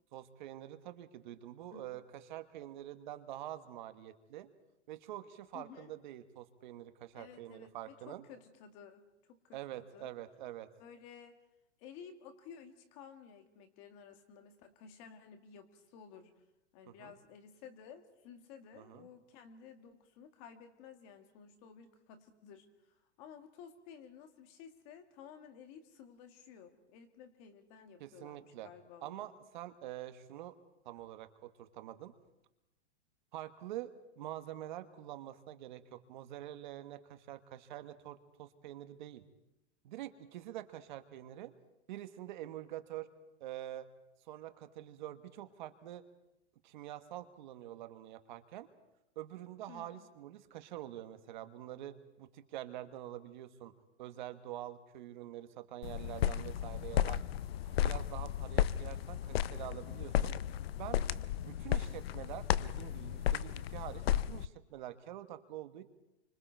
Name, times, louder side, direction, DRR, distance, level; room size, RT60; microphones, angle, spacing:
voice 1, 0.1-4.5 4.9-8.2 9.5-10.7 16.9-17.1 18.8-19.1 28.0-28.7 29.0-30.5 30.8-32.1 33.3-33.9 34.2-39.2 39.8-41.5 41.9-43.1 43.4-43.9 44.2-46.0 46.6-48.7 49.1-53.7 54.0-57.2 57.7-60.3 60.7-61.0 61.4-65.8, right 13 dB, 45° right, 10 dB, 1.3 m, -46 dB
voice 2, 5.5-5.9 7.1-9.6 9.9-10.1 10.8-11.4 11.8-16.3 16.7-29.3 49.7-50.1, left 7 dB, 30° left, 7 dB, 1.8 m, -54 dB
sound 1, 55.8-64.5, left 11 dB, 60° left, 0.7 m, -34 dB
28.5 x 25.5 x 4.6 m, 0.93 s
supercardioid pair, 170°, 34 cm